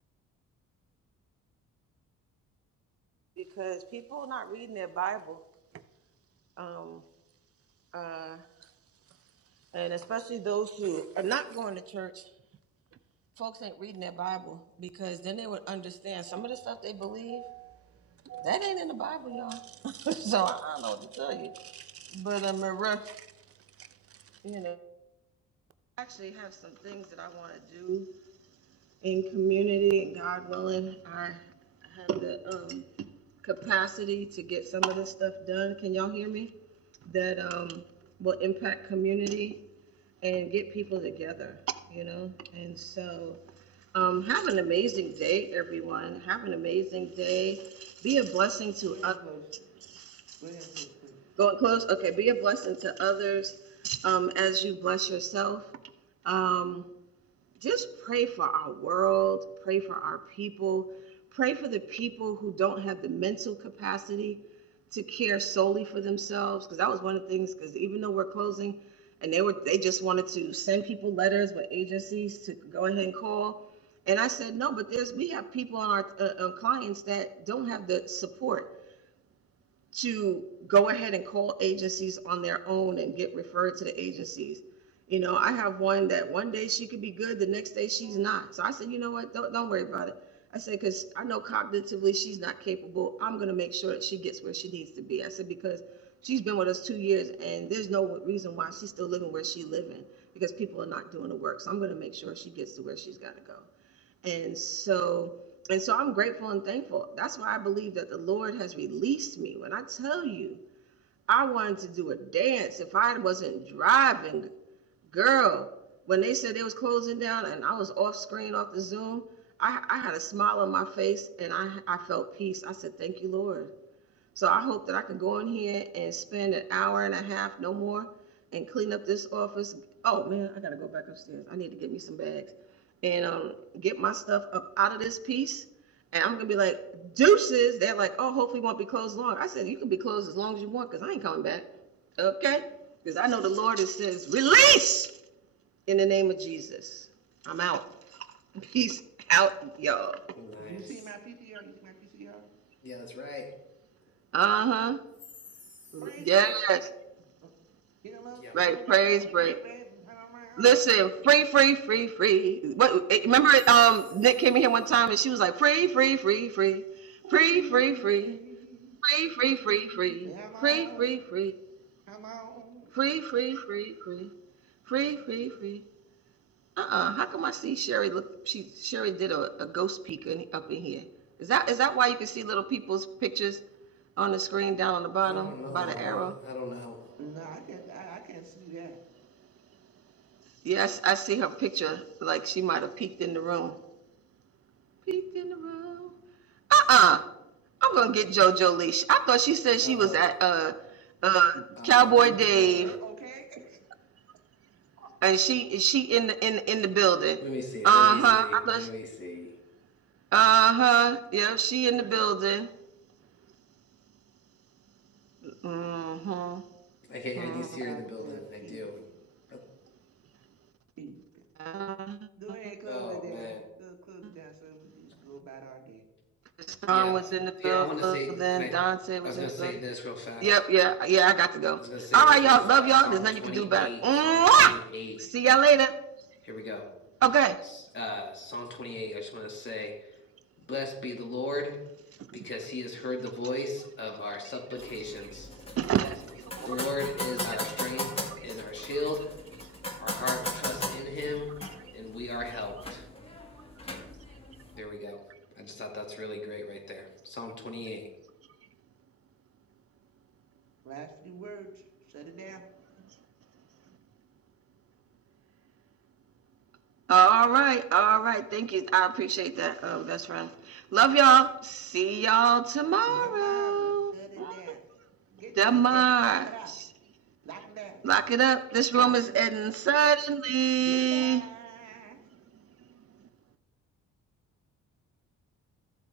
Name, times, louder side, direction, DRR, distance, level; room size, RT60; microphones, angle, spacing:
voice 1, 3.4-5.4 6.6-7.0 7.9-8.4 9.7-12.3 13.4-17.7 18.3-23.3 24.4-24.8 26.0-28.1 29.0-31.4 31.8-33.1 33.4-36.5 37.0-37.8 38.2-39.6 40.2-43.4 43.9-49.2 49.9-50.4 50.8-50.9 51.4-53.6 53.8-55.7 56.2-56.8 57.6-60.9 61.3-64.4 64.9-68.8 69.2-73.5 74.1-78.6 79.9-84.6 85.1-90.1 90.5-95.8 96.2-100.1 100.3-103.6 104.2-105.3 105.7-110.6 111.3-114.5 115.1-115.7 116.1-119.2 119.6-123.7 124.4-128.1 128.5-132.5 133.0-135.6 136.1-141.6 142.2-142.7 143.0-145.2 145.9-147.1 147.4-148.3 148.5-150.4 154.3-155.0 155.9-156.8 158.5-159.5 160.6-168.4 169.0-170.3 170.6-171.5 172.9-174.3 174.9-175.8 176.8-181.1 181.4-183.6 184.2-186.3 190.6-193.8 195.1-196.1 196.7-197.3 197.8-202.9 205.2-207.4 207.8-208.9 210.3-212.7 215.4-216.6 217.4-217.7 221.6-222.3 224.2-224.3 226.6-229.7 230.4-231.8 232.1-234.8 235.2-235.9 237.2-237.6 242.2-242.5 245.8-246.9 249.9-250.0 267.1-274.6 275.6-276.8 278.0-281.4, right 9 dB, 50° right, 12 dB, 0.7 m, -27 dB
voice 2, 48.9-49.4 50.4-51.2 150.6-152.5 156.0-156.5 157.4-157.5 158.0-160.7 167.2-169.0 170.2-171.2 172.1-172.9 187.2-189.0 202.2-202.5 202.8-203.8 205.0-205.1 211.9-212.1 217.8-219.2 221.0-221.4 222.4-226.0 227.1-227.4 260.8-262.6 273.1-274.8 275.3-276.0 276.2-276.7 277.4-278.0 279.0-279.4 280.7-282.2, right 6 dB, 70° right, 4 dB, 1.5 m, -44 dB
voice 3, 150.4-150.8 152.8-153.5 158.4-158.5 185.2-187.0 199.8-200.2 201.8-202.2 202.5-202.9 207.4-209.6 217.1-219.0 219.5-219.6 222.9-223.6 226.8-227.1 227.6-228.7 229.2-230.6 231.8-235.1 236.4-236.9 237.7-240.1 240.7-241.8 242.3-245.5 246.6-249.3 250.0-251.5 251.9-253.1 254.7-255.2 255.5-258.1, left 2 dB, 40° left, 1 dB, 2.4 m, -37 dB
sound 1, 244.8-254.8, left 1 dB, 20° left, 1.6 m, -38 dB
14.5 x 7.5 x 3.5 m, 0.91 s
cardioid pair, 90°, 30 cm